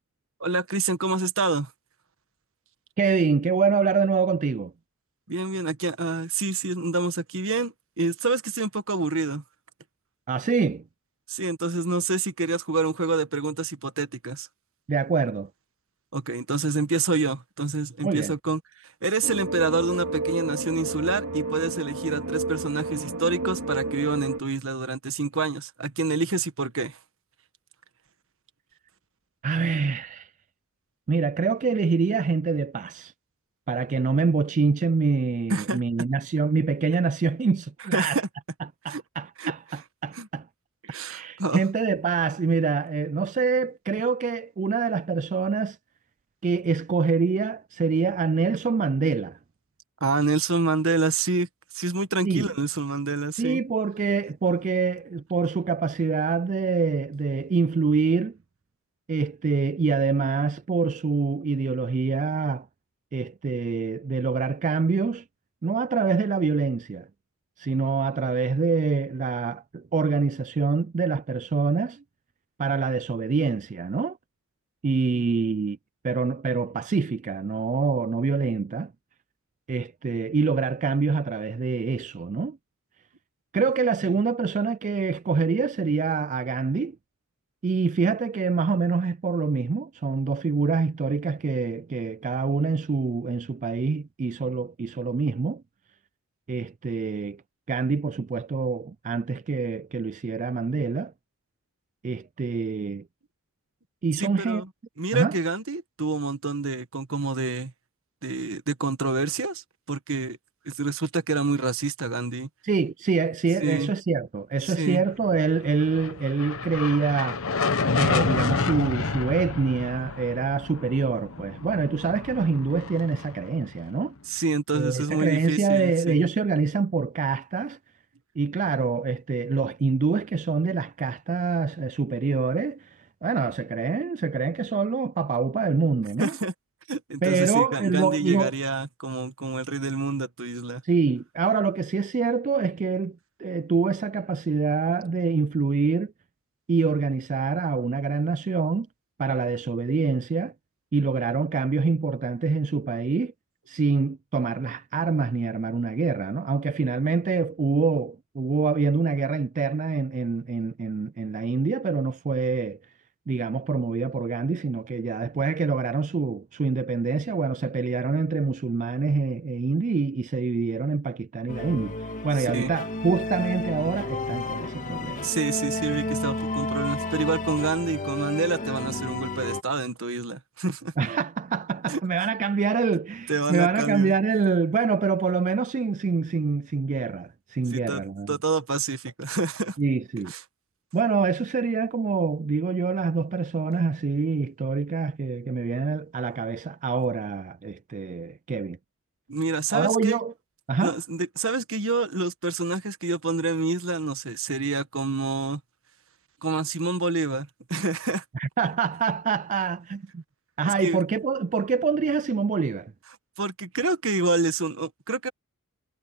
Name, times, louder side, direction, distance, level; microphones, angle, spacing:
voice 1, 0.4-1.7 5.3-9.4 11.3-14.5 16.1-18.6 19.0-27.0 35.5-35.8 37.9-38.2 38.9-39.0 39.4-39.5 40.2-40.3 40.8-41.6 50.0-51.5 51.7-53.6 75.1-75.2 104.2-104.7 105.0-107.7 108.2-109.6 109.9-110.4 110.6-112.5 113.6-113.9 114.6-115.0 124.3-126.2 136.2-136.5 136.9-140.8 172.5-172.7 175.2-180.9 181.9-182.0 183.3-184.1 187.7-188.0 188.3-189.8 190.3-190.4 199.3-200.2 200.8-205.6 206.4-208.2 210.8-211.0 213.4-215.3, right 3 dB, 60° right, 1.5 m, -27 dB
voice 2, 3.0-4.7 10.3-10.8 14.9-15.5 18.0-18.3 29.4-30.3 31.1-33.1 33.7-38.2 38.8-40.5 41.1-45.8 46.4-49.4 52.2-52.5 53.4-58.4 59.1-62.7 63.1-65.2 65.6-67.1 67.6-72.0 72.6-74.2 74.8-75.8 76.0-78.9 79.7-82.6 83.5-87.0 87.6-95.6 96.5-97.4 97.7-101.1 102.0-103.0 104.0-104.6 105.1-105.4 112.6-117.4 117.9-124.1 124.7-127.8 128.4-136.4 137.2-138.5 140.8-146.1 146.7-148.9 149.2-150.5 150.9-153.3 153.7-162.8 163.3-175.3 181.0-188.4 189.8-190.3 190.9-198.8 199.7-200.3 200.7-201.0 208.4-210.2 210.6-212.9, right 5 dB, 35° right, 0.3 m, -25 dB
sound 1, 19.2-24.4, right 3 dB, 85° right, 3.3 m, -31 dB
sound 2, 115.7-124.1, left 4 dB, 65° left, 1.1 m, -29 dB
sound 3, 171.5-179.6, left 2 dB, 35° left, 1.9 m, -31 dB
head